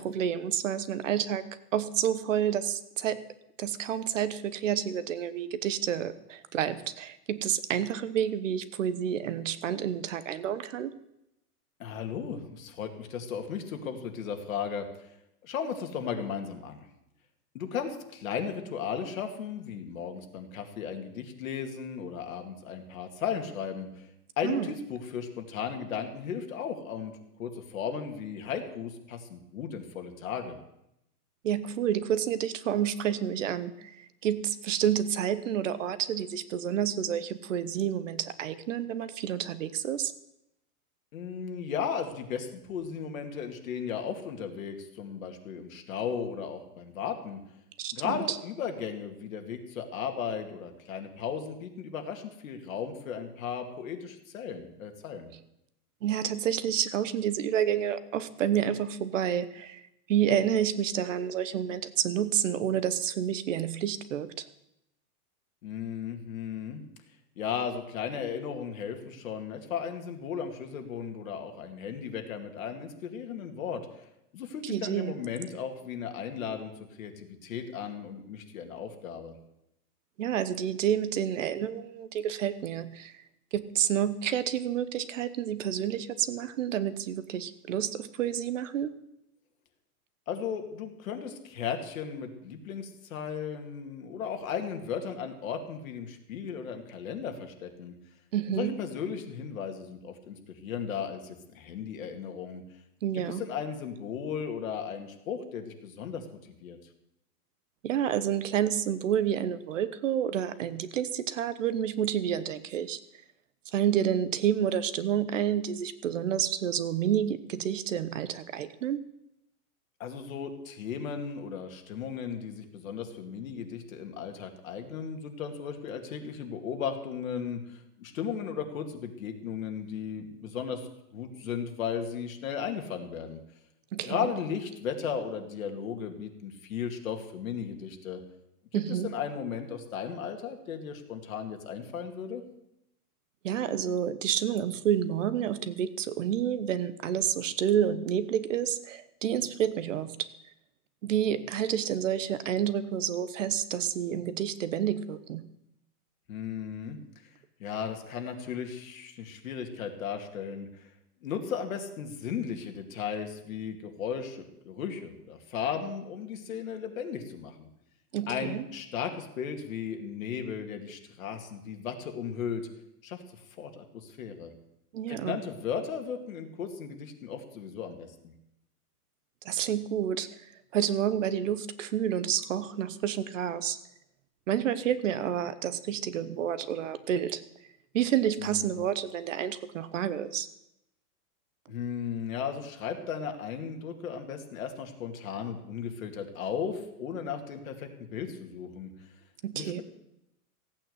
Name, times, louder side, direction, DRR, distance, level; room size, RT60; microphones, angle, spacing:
voice 1, 0.0-1.4 1.7-3.2 3.6-10.9 24.4-24.7 31.4-40.1 47.8-48.4 56.0-59.8 60.1-64.5 74.6-75.1 80.2-83.1 83.5-88.9 98.3-98.8 103.0-103.4 107.8-113.0 113.7-119.0 133.9-134.3 138.7-139.1 143.4-150.3 151.0-155.4 168.1-168.6 174.9-175.4 179.4-180.3 180.7-183.8 184.5-187.4 187.9-190.5 199.4-199.8, right 10 dB, 55° right, 14 dB, 1.0 m, -29 dB
voice 2, 11.8-15.1 15.4-16.9 17.5-24.1 24.4-27.1 27.4-30.6 41.1-47.4 47.9-55.3 65.6-66.8 67.4-74.0 74.3-76.7 77.0-79.4 90.3-97.9 98.6-102.6 103.1-106.3 106.6-106.8 120.0-130.8 131.1-133.4 134.1-138.2 138.7-142.4 156.3-157.2 157.6-160.9 161.2-167.7 168.3-172.7 173.0-173.2 173.6-174.5 175.1-178.3 188.4-188.7 191.7-198.9 199.5-199.8, left 7 dB, 60° left, 5 dB, 2.3 m, -36 dB
15.5 x 8.9 x 8.0 m, 0.83 s
supercardioid pair, 175°, 46 cm